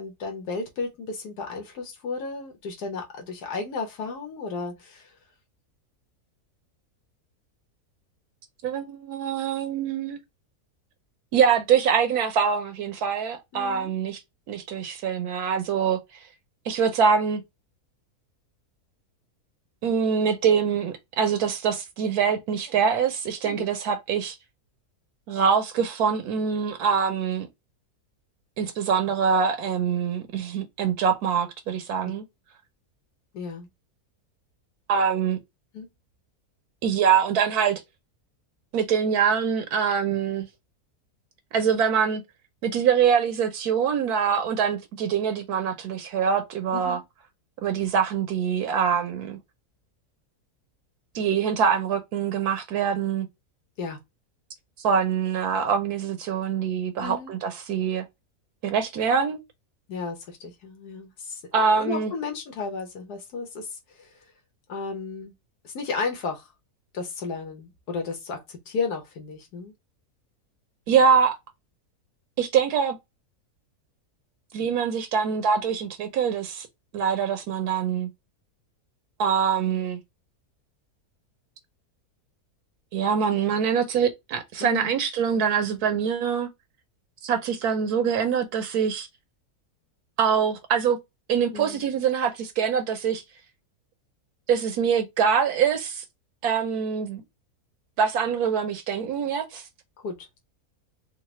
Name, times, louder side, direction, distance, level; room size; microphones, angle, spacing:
voice 1, 0.0-5.1 13.5-13.9 23.4-23.7 33.3-33.7 35.7-35.9 46.7-47.0 53.8-54.0 57.0-57.3 59.9-64.1 64.7-65.3 65.6-66.5 66.9-69.7 84.6-85.0 91.5-91.8 100.0-100.2, left 4 dB, 85° left, 1.5 m, -33 dB
voice 2, 8.6-10.2 11.3-14.2 14.5-16.0 16.7-17.4 19.8-24.4 25.3-27.5 28.6-32.2 34.9-35.4 36.8-37.8 38.7-40.5 41.5-42.2 42.6-47.0 47.6-49.4 51.1-53.3 54.8-58.0 58.6-59.4 61.5-62.1 70.9-71.4 72.4-73.0 74.5-76.7 76.9-78.1 79.2-80.0 82.9-86.5 87.2-89.1 90.2-91.0 91.3-93.2 94.5-96.0 96.4-97.2 98.0-99.6, right 7 dB, 80° right, 1.2 m, -24 dB
4.0 x 2.4 x 2.9 m
omnidirectional pair, 1.6 m